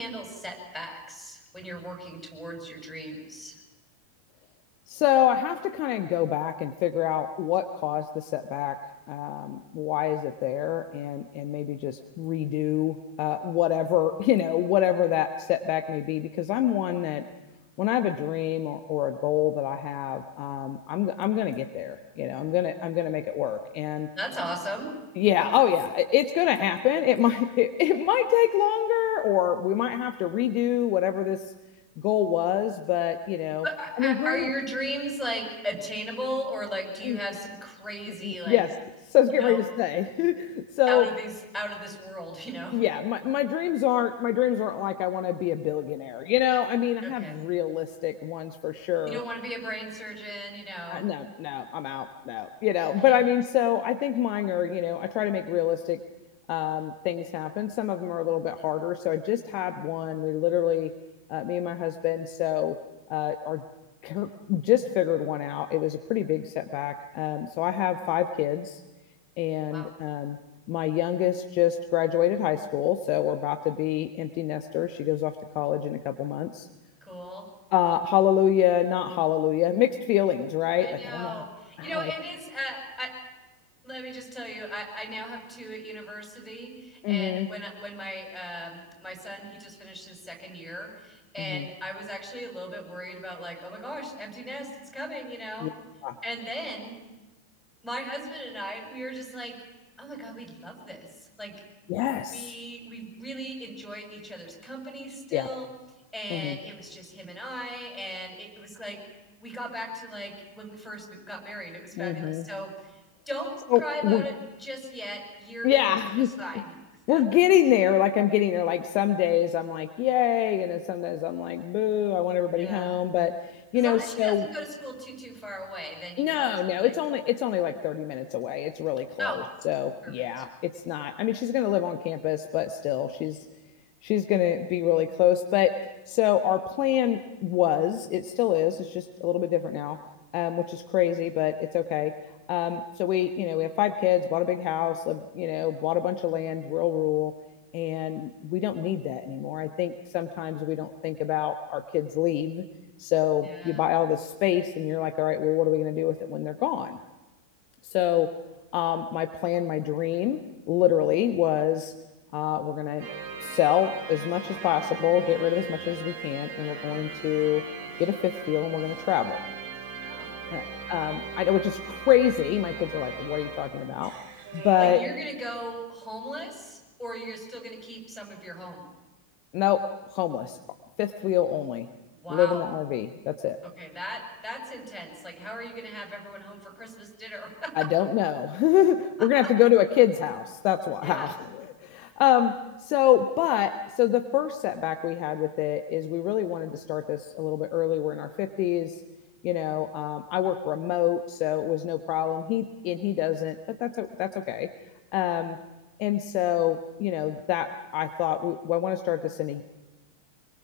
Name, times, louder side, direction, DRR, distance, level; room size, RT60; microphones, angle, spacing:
voice 1, 0.0-3.6 24.1-24.9 33.6-38.6 39.3-39.6 40.9-42.8 47.0-47.4 49.0-51.1 53.0-53.2 69.7-69.9 77.1-77.5 80.8-83.2 83.8-95.7 96.2-97.0 97.8-99.6 100.0-101.1 101.4-101.6 102.3-105.7 106.1-109.0 109.4-115.9 116.2-116.7 117.1-117.2 122.5-122.9 123.7-126.9 129.2-129.5 130.0-130.4 153.4-153.8 170.0-170.7 174.8-178.9 182.2-182.7 183.6-187.9 189.2-189.5 191.0-191.3 192.0-192.1, equal, 5° left, 2 dB, 7.5 m, -37 dB
voice 2, 4.9-8.8 9.1-17.2 17.8-24.1 25.2-31.5 32.0-33.7 34.0-34.5 37.0-37.2 38.2-38.7 39.1-41.1 42.7-49.2 50.9-56.0 56.5-60.9 61.3-62.8 63.1-63.6 64.0-68.8 69.4-70.4 70.7-76.7 77.7-81.4 81.8-82.1 87.0-87.5 91.4-91.7 95.6-95.7 96.0-96.2 101.9-102.5 105.3-105.5 106.3-106.6 112.0-112.4 113.7-114.2 115.6-116.3 117.1-124.4 126.2-133.4 134.0-135.8 136.1-140.0 140.3-142.1 142.5-147.3 147.7-152.6 153.0-157.0 157.9-158.3 158.7-160.4 160.7-161.9 162.3-163.1 163.4-167.7 168.0-169.4 170.5-170.6 170.9-174.1 174.5-175.0 179.5-179.8 180.1-180.6 181.0-181.9 182.3-183.6 187.8-192.5 192.8-199.0 199.4-204.7 205.1-205.6 206.0-209.6, left 12 dB, 40° left, 7 dB, 1.0 m, -26 dB
sound 1, 163.0-175.0, right 6 dB, 50° right, 4.2 m, -39 dB
26.0 x 23.5 x 6.0 m, 1.1 s
figure-of-eight pair, 90°, 0 cm